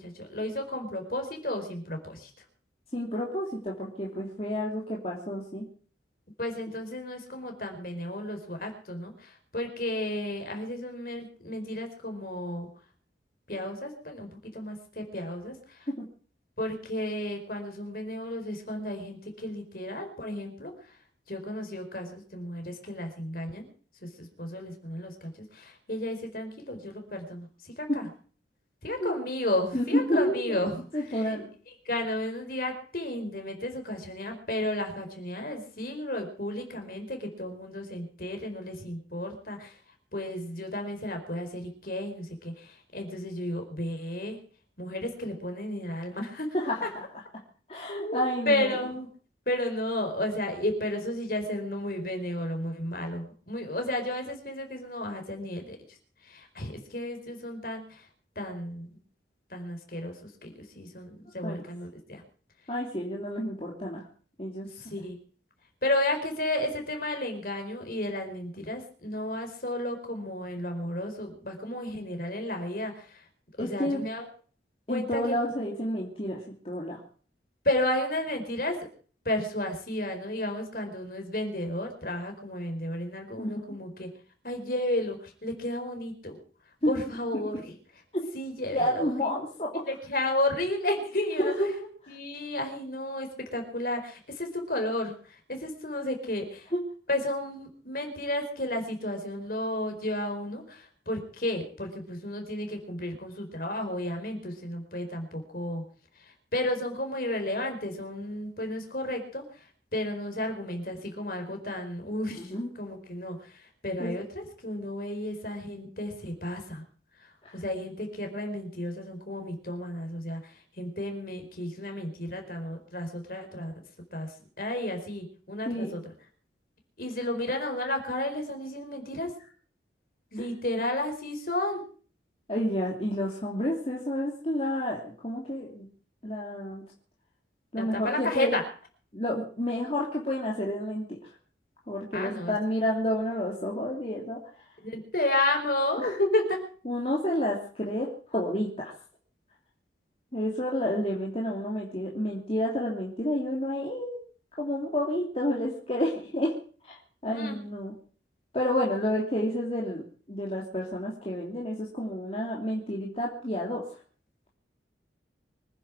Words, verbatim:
¿Lo hizo con propósito o sin propósito? Sin propósito, porque pues fue algo que pasó, sí. Pues entonces no es como tan benévolo su acto, ¿no? Porque a veces son mer- mentiras como piadosas, bueno, un poquito más que piadosas, porque cuando son benévolos es cuando hay gente que literal, por ejemplo, yo he conocido casos de mujeres que las engañan, su esposo les pone los cachos, y ella dice, tranquilo, yo lo perdono, siga acá, siga conmigo, siga conmigo. Sí, claro. Y cuando menos diga, tin, te mete su cachonea, pero la cachonea del siglo, y públicamente, que todo el mundo se entere, no les importa, pues yo también se la puedo hacer y qué, y no sé qué. Entonces yo digo, ve, mujeres que le ponen en el alma. Ay, no. Pero, pero no, o sea, y- pero eso sí ya es ser uno muy benévolo, muy malo. Muy, o sea, yo a veces pienso que eso no baja al nivel de ellos. Ay, es que estos son tan, tan, tan asquerosos que ellos sí son, se Ay, vuelcan donde sea. ay, sí, a ellos no les importa nada. Ellos, Sí. Pero vea que ese, ese tema del engaño y de las mentiras no va solo como en lo amoroso, va como en general en la vida. O es sea, yo me he que dado en cuenta todo que lado se dicen mentiras, en todo lado. pero hay unas mentiras persuasivas, ¿no? Digamos, cuando uno es vendedor, trabaja como vendedor en algo, uno Ujú. como que, ay, llévelo, le queda bonito, por favor, sí, ¡Qué llévelo, y, y hermoso! le queda horrible, y uno, sí, ay, no, espectacular, ese es tu color, ese es tu no sé qué. Pues son mentiras que la situación lo lleva a uno. ¿Por qué? Porque pues uno tiene que cumplir con su trabajo, obviamente, usted no puede tampoco, pero son como irrelevantes, son, pues no es correcto, pero no se argumenta así como algo tan, uy, Ujú. como que no. Pero hay Es- otras que uno ve y esa gente se pasa. O sea, hay gente que es re mentirosa, son como mitómanas, o sea, gente me- que hizo una mentira tras, tras otra, tras, tras, ay, así, una tras Sí, otra. Y se lo miran a uno a la cara y le están diciendo mentiras, literal así son. ay, ya, y los hombres, eso es la, ¿cómo que? La, lo La tapa mejor la que cajeta. puede, lo mejor que pueden hacer es mentir, porque lo Ah, no, están mirando a uno a los ojos y eso, te amo. uno se las cree toditas. Eso la- le meten a uno mentira, mentira tras mentira y uno ahí como un bobito les cree. Ay, Mm. no. Pero bueno, lo de que dices del- de las personas que venden, eso es como una mentirita piadosa.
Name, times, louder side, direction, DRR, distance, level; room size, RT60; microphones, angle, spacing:
voice 1, 0.0-2.3 6.4-12.7 13.5-14.3 14.5-15.9 16.6-20.7 21.3-23.7 24.0-28.1 28.8-30.8 31.2-31.4 31.9-39.8 40.1-44.4 44.8-46.5 47.9-49.1 49.5-55.8 56.2-58.1 58.3-59.0 59.5-62.2 64.8-65.2 65.8-73.2 73.6-74.3 74.9-75.5 77.6-78.8 79.2-84.1 84.4-86.4 86.9-87.8 88.3-89.1 89.7-91.5 92.1-96.7 97.1-105.8 106.2-116.8 117.2-123.7 124.1-126.0 127.0-129.3 130.3-131.8 137.8-138.6 142.1-142.5 144.8-146.6 157.3-157.6, left 1 dB, 55° left, 4 dB, 4.7 m, -33 dB
voice 2, 2.9-5.6 15.9-16.0 29.0-29.1 29.7-30.6 30.9-31.5 46.5-46.9 47.7-48.8 61.4-61.6 62.7-64.0 64.4-64.8 73.6-74.1 74.9-77.0 83.4-83.8 86.8-86.9 87.4-87.6 88.7-89.9 91.4-92.1 96.7-96.8 112.4-112.7 114.0-114.1 117.4-117.5 125.6-126.0 130.4-130.5 132.5-135.9 136.2-136.8 137.7-138.6 139.1-141.3 141.9-144.7 146.0-146.1 146.9-148.9 150.3-154.2 154.6-156.5 156.8-157.9 158.5-163.8, equal, 30° left, -2 dB, 3.0 m, -30 dB
25.5 x 10.5 x 4.9 m, 0.43 s
head